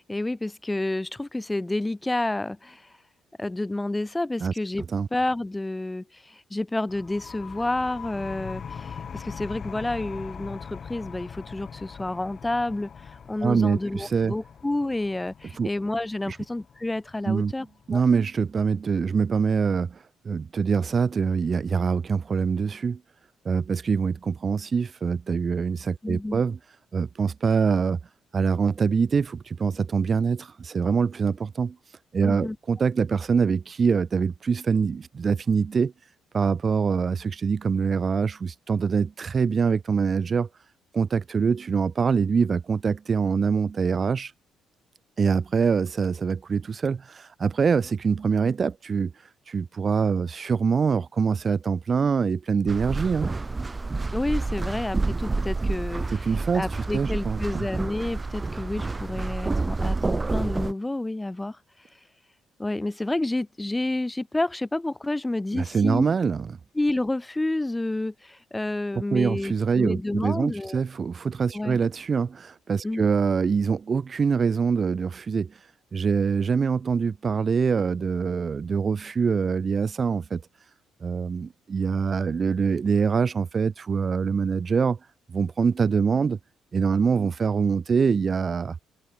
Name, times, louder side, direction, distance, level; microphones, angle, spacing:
voice 1, 0.0-2.9 3.4-4.9 5.1-12.9 13.3-17.7 17.9-18.0 26.0-26.4 32.2-32.6 54.1-61.6 62.6-66.1 66.7-70.8 71.5-71.8 72.8-73.1, left 2 dB, 10° left, 4.5 m, -29 dB
sound 1, 6.9-18.3, left 7 dB, 45° left, 5.4 m, -42 dB
voice 2, 13.4-14.3 15.6-15.7 16.3-16.4 17.2-17.5 17.9-20.0 20.2-23.0 23.4-26.6 26.9-28.0 28.3-31.8 32.1-35.9 36.3-40.5 40.9-44.3 45.2-49.1 49.5-53.3 56.1-56.7 56.9-57.7 65.5-66.6 68.9-75.5 75.9-80.4 81.0-85.0 85.3-86.4 86.7-88.7, right 5 dB, 35° right, 0.8 m, -24 dB
sound 2, 52.7-60.7, right 3 dB, 20° right, 4.6 m, -29 dB
cardioid pair, 95°, 0 cm